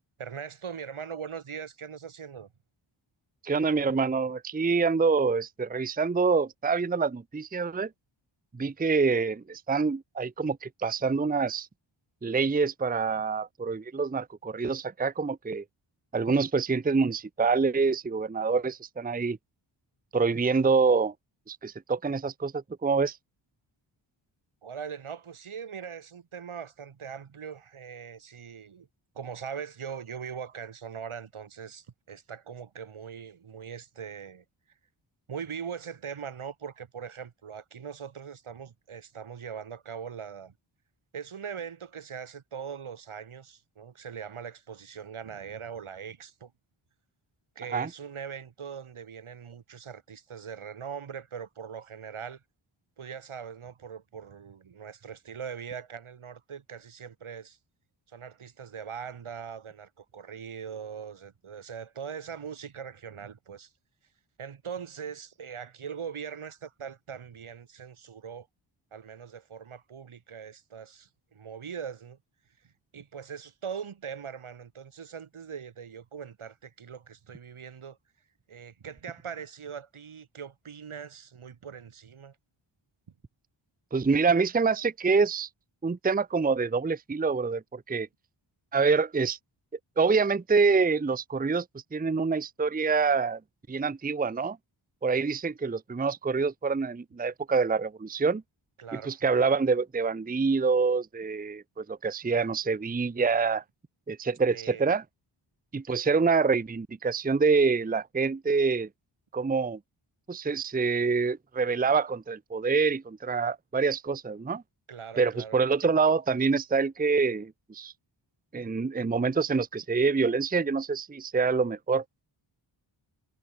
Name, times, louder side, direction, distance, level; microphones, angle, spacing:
voice 1, 0.2-2.5 24.6-28.9 29.1-34.4 35.3-40.5 41.1-46.5 47.5-52.4 53.0-57.6 58.1-63.7 64.4-68.5 68.9-72.2 72.6-78.0 78.5-82.4 98.8-99.3 104.5-104.8 114.9-115.6, right 7 dB, 80° right, 3.1 m, -41 dB
voice 2, 3.4-7.9 8.5-11.7 12.2-15.6 16.1-19.4 20.1-21.1 21.5-23.2 47.7-47.9 83.9-85.5 85.8-88.1 88.7-89.4 90.0-91.7 91.9-93.4 93.7-94.6 95.0-98.4 98.9-103.6 104.1-105.0 105.7-108.9 109.3-109.8 110.3-114.6 115.2-117.9 118.5-122.0, right 4 dB, 20° right, 0.6 m, -26 dB
wide cardioid pair, 75°, 49 cm